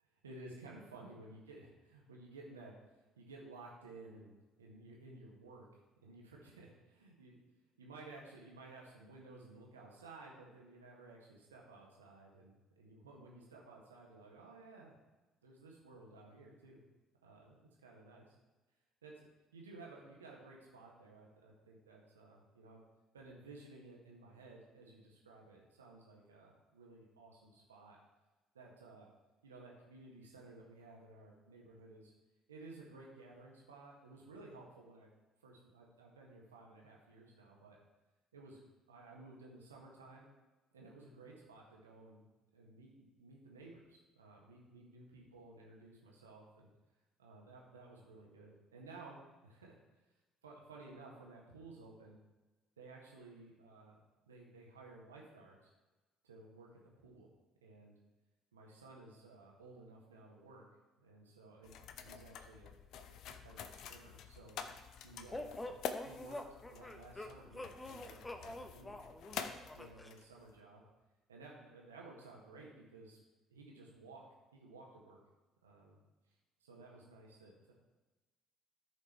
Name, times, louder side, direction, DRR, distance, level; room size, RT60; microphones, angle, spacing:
voice 1, 0.2-4.3 4.6-5.7 6.0-7.3 7.8-14.9 15.4-16.8 17.2-18.3 19.0-19.2 19.5-22.8 23.1-28.0 28.5-29.1 29.4-32.1 32.5-35.1 35.4-37.8 38.3-38.6 38.9-40.3 40.7-42.2 42.5-42.9 43.2-46.7 47.2-49.2 49.4-49.8 50.4-52.2 52.8-54.0 54.2-55.7 56.2-57.3 57.6-58.0 58.5-60.7 61.0-62.7 63.1-64.6 65.0-65.8 66.0-66.4 66.7-70.8 71.3-73.2 73.5-74.3 74.5-75.2 75.6-76.0 76.6-77.7, right 3 dB, 80° right, -2 dB, 1.7 m, -55 dB
sound 1, 61.6-70.6, left 7 dB, 55° left, 0.6 m, -48 dB
sound 2, 65.3-70.1, left 1 dB, 15° left, 0.9 m, -46 dB
14.0 x 5.3 x 3.3 m, 1.2 s
figure-of-eight pair, 50°, 0 cm